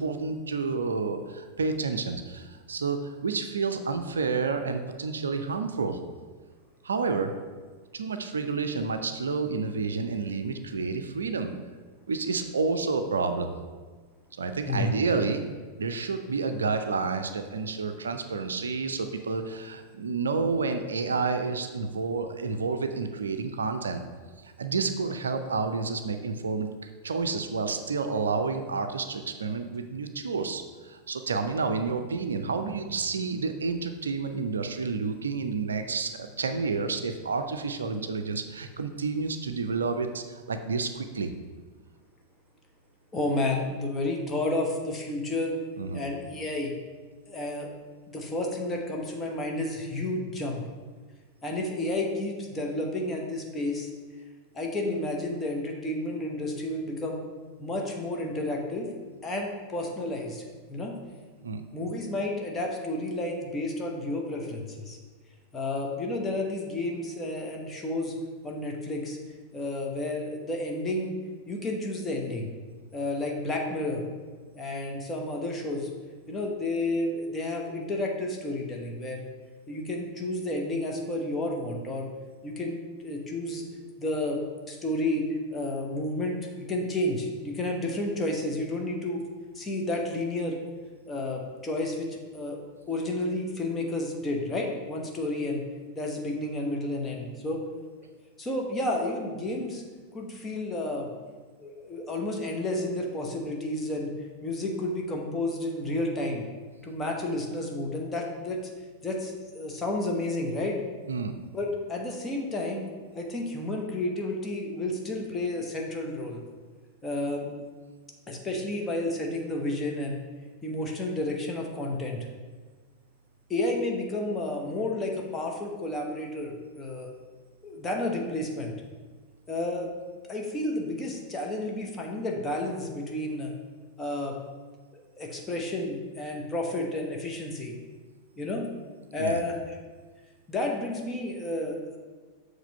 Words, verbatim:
want to pay attention. So, which feels unfair and potentially harmful. However, too much regulation might slow innovation and limit creative freedom, which is also a problem. So I think ideally, there should be a guidelines that ensure transparency so people know when A I is involved, involved in creating content. And this could help audiences make informed choices while still allowing artists to experiment with new tools. So tell me now, in your opinion, how do you see the entertainment industry looking in the next uh, ten years if artificial intelligence continues to develop it like this quickly? Oh man, the very thought of the future and Mhm. A I, uh, the first thing that comes to my mind is huge jump. And if A I keeps developing at this pace, I can imagine the entertainment industry will become much more interactive and personalized. You know, Mm. movies might adapt storylines based on viewer preferences. Uh, you know, there are these games uh, and shows on Netflix uh, where the ending, you can choose the ending, uh, like Black Mirror and some other shows. You know, they they have interactive storytelling where you can choose the ending as per your want, or you can uh, choose the story uh, movement. You can change. You can have different choices. You don't need to see that linear uh, choice which uh, originally filmmakers did, right? One story and that's the beginning and middle and end. So, so yeah, even games could feel uh, almost endless in their possibilities, and music could be composed in real time to match a listener's mood, and that that that uh, sounds amazing, right? Mm. But at the same time, I think human creativity will still play a central role, uh, especially while setting the vision and emotional direction of content. A I may become uh, more like a powerful collaborator uh, than a replacement. Uh, I feel the biggest challenge will be finding that balance between uh, uh, expression and profit and efficiency. You know, Yeah. uh, that brings me uh,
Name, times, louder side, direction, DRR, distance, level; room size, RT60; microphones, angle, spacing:
voice 1, 0.0-6.0 6.8-7.3 7.9-11.5 12.1-13.5 14.4-15.4 15.8-24.0 24.4-26.7 27.0-41.3 45.8-46.0 61.4-61.6 111.1-111.3 139.2-139.4, right 4 dB, 70° right, 7 dB, 0.4 m, -30 dB
voice 2, 43.1-45.5 45.9-46.7 47.3-47.7 48.1-50.6 51.4-53.9 54.5-57.2 57.6-58.9 59.2-60.4 60.7-60.9 61.7-65.0 65.5-68.1 68.4-69.2 69.5-71.1 71.5-72.5 72.9-74.0 74.6-75.9 76.3-79.2 79.7-82.1 82.4-83.6 84.0-84.4 84.7-85.2 85.5-89.2 89.5-90.6 91.1-92.6 92.9-95.6 95.9-97.6 98.4-99.8 100.1-101.1 101.6-104.1 104.4-106.5 106.8-108.6 109.0-110.8 111.5-112.9 113.1-116.5 117.0-117.5 118.3-120.2 120.6-122.2 123.5-127.1 127.6-128.7 129.5-129.9 130.3-133.5 134.0-134.4 134.9-137.7 138.4-138.6 139.1-139.8 140.5-142.0, left 1 dB, 15° left, 0 dB, 1.1 m, -31 dB
7.3 x 3.2 x 5.3 m, 1.4 s
figure-of-eight pair, 90°, 0 cm